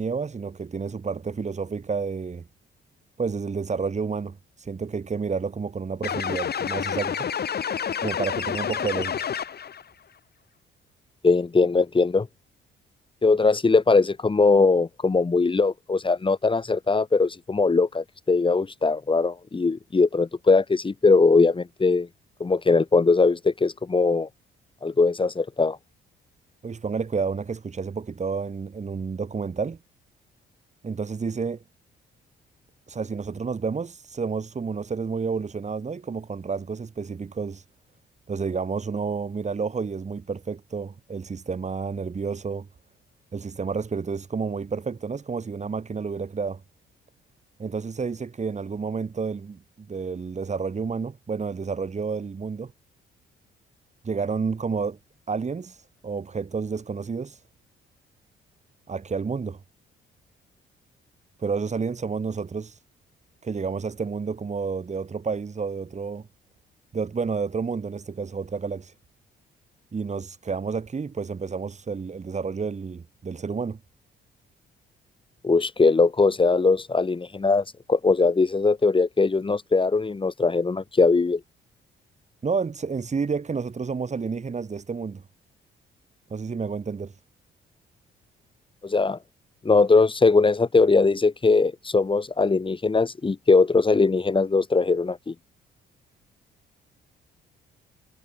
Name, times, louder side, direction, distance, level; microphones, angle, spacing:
voice 1, 0.0-2.4 3.2-7.3 8.0-9.3 26.6-29.8 30.8-31.6 32.9-37.6 38.3-42.7 43.3-46.6 47.6-52.7 54.0-55.0 55.3-57.4 58.9-59.6 61.4-62.8 63.4-66.3 66.9-68.9 69.9-73.8 82.4-85.2 86.3-87.2, right 5 dB, 35° right, 6.8 m, -30 dB
sound 1, 6.0-9.8, left 8 dB, 55° left, 5.2 m, -29 dB
voice 2, 11.2-12.3 13.2-22.1 22.4-24.3 24.8-25.8 75.4-81.4 88.8-89.2 89.6-95.3, left 4 dB, 25° left, 2.7 m, -21 dB
cardioid pair, 90°, 20 cm